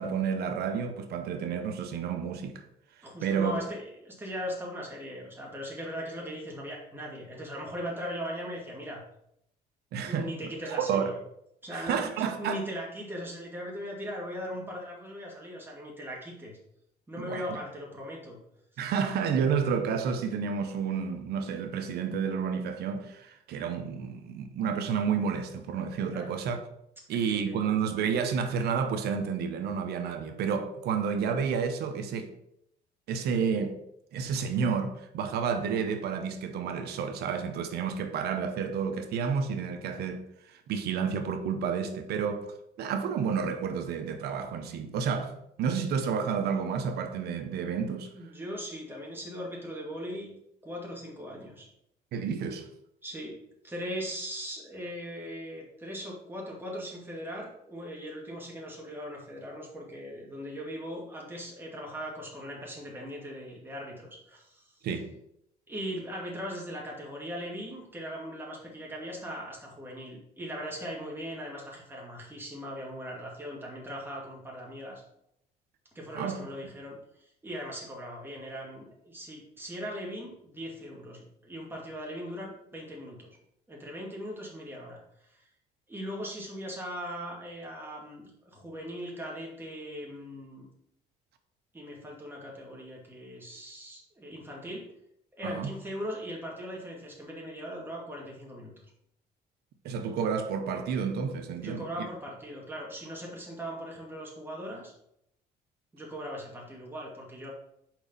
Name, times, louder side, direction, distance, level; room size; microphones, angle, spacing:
voice 1, 0.0-2.6 3.2-3.5 9.9-10.3 10.6-11.1 11.7-12.6 17.2-17.6 18.8-26.6 27.1-32.3 33.1-33.8 34.1-48.1 52.1-52.7 64.8-65.1 76.1-76.5 95.4-95.7 99.8-102.1, right 6 dB, 70° right, 0.8 m, -30 dB
voice 2, 3.0-9.0 10.0-11.2 11.6-16.6 17.1-18.4 26.1-26.3 27.1-27.7 48.1-50.3 50.6-51.7 53.0-53.4 53.6-64.7 65.7-75.0 76.0-83.3 83.7-85.0 85.3-85.4 85.9-90.7 91.7-94.9 95.3-98.7 101.6-104.9 105.9-107.5, equal, 10° right, 2.1 m, -39 dB
5.0 x 4.6 x 5.3 m
cardioid pair, 110°, 17 cm